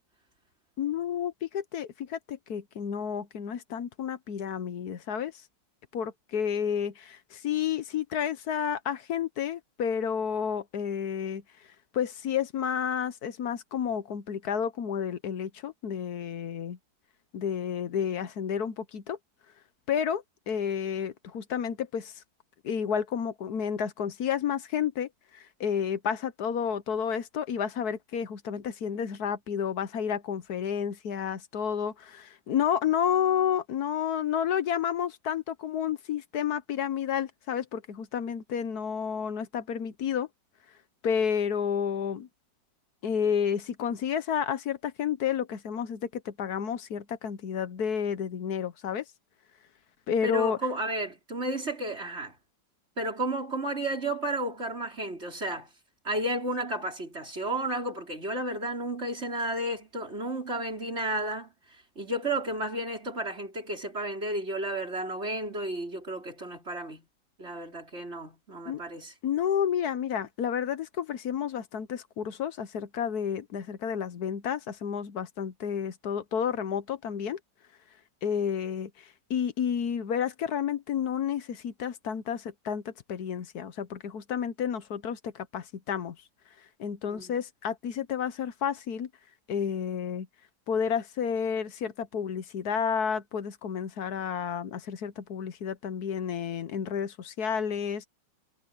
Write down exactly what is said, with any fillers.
No, fíjate, fíjate que, que no, que no es tanto una pirámide, ¿sabes? Porque sí, sí traes a, a gente, pero eh, pues sí es más, es más como complicado como el, el hecho de, de, de ascender un poquito. Pero eh, justamente pues igual como cu- mientras consigas más gente, eh, pasa todo, todo esto y vas a ver que justamente asciendes rápido, vas a ir a conferencias, todo. No, no, no, no lo llamamos tanto como un sistema piramidal, ¿sabes? Porque justamente no, no está permitido, pero eh, si consigues a, a cierta gente, lo que hacemos es de que te pagamos cierta cantidad de, de dinero, ¿sabes? Pero, Pero ¿cómo? A ver, tú me dices que, ajá, pero ¿cómo, cómo haría yo para buscar más gente? O sea, ¿hay alguna capacitación o algo? Porque yo la verdad nunca hice nada de esto, nunca vendí nada. Y yo creo que más bien esto para gente que sepa vender y yo la verdad no vendo y yo creo que esto no es para mí. La verdad que no, no me N- parece. no, mira, mira, la verdad es que ofrecemos bastantes cursos acerca de, de acerca de las ventas, hacemos bastantes, todo, todo remoto también. eh, y, y verás que realmente no necesitas tantas, tanta experiencia, o sea, porque justamente nosotros te capacitamos. Mm. Entonces, a ti se te va a hacer fácil eh, poder hacer cierta publicidad, puedes comenzar a hacer cierta publicidad también en en redes sociales.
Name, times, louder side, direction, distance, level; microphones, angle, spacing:
voice 1, 0.8-5.4 5.9-11.4 11.9-16.8 17.3-19.2 19.9-22.2 22.6-40.3 41.0-42.3 43.0-49.0 50.1-50.6 68.7-68.8 69.2-77.4 78.2-86.2 86.8-89.1 89.5-90.3 90.7-98.1, left 8 dB, 60° left, 1.3 m, -31 dB
voice 2, 50.2-52.3 53.0-55.7 56.0-61.5 62.0-67.1 67.4-69.1 87.1-87.4, right 1 dB, 35° right, 5.5 m, -32 dB
omnidirectional pair, 2.1 m